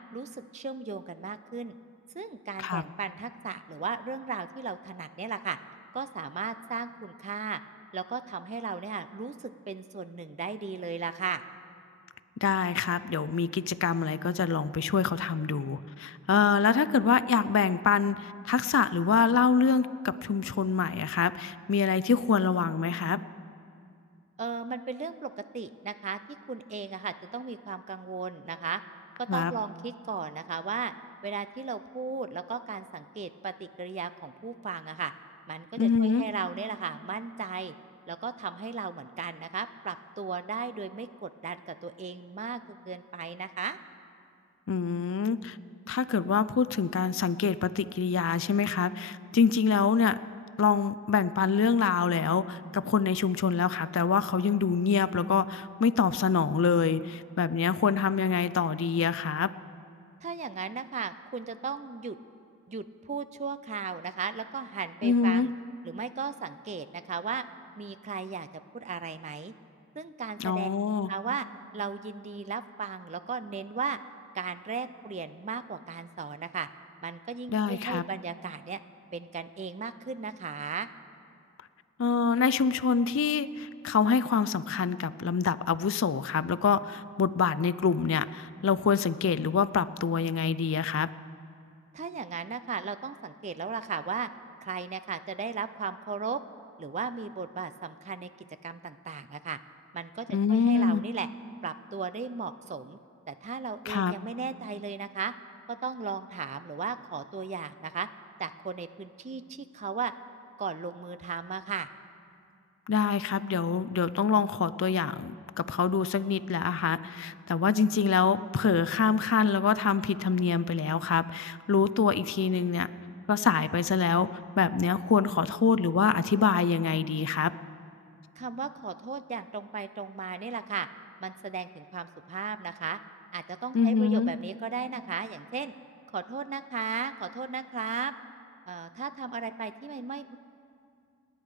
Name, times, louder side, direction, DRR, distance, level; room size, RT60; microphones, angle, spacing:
voice 1, 0.1-1.7 2.1-5.6 5.9-7.6 7.9-9.3 9.7-11.4 24.4-26.2 26.5-28.8 29.2-30.9 31.2-35.1 35.5-37.7 38.1-43.8 60.2-62.2 62.7-65.5 65.8-67.5 67.8-68.5 68.7-69.5 70.0-70.7 71.1-71.5 71.7-74.0 74.3-76.7 77.0-78.8 79.1-80.9 91.9-94.3 94.6-96.4 96.8-98.3 98.6-99.6 99.9-101.3 101.6-103.0 103.3-105.3 105.8-108.1 108.4-110.1 110.6-111.9 128.4-130.9 131.2-133.0 133.3-135.7 136.1-138.1 138.7-140.4, right 5 dB, 35° right, 13 dB, 0.5 m, -36 dB
voice 2, 12.4-23.2 29.3-29.5 35.8-36.3 44.7-45.6 45.9-50.2 50.6-59.5 65.0-65.5 70.4-71.1 77.5-78.0 82.0-91.1 100.3-101.0 103.9-104.1 112.9-122.9 123.3-124.3 124.6-127.5 133.7-134.3, left 6 dB, 65° left, 16 dB, 0.4 m, -26 dB
29.0 x 10.0 x 4.8 m, 2.4 s
head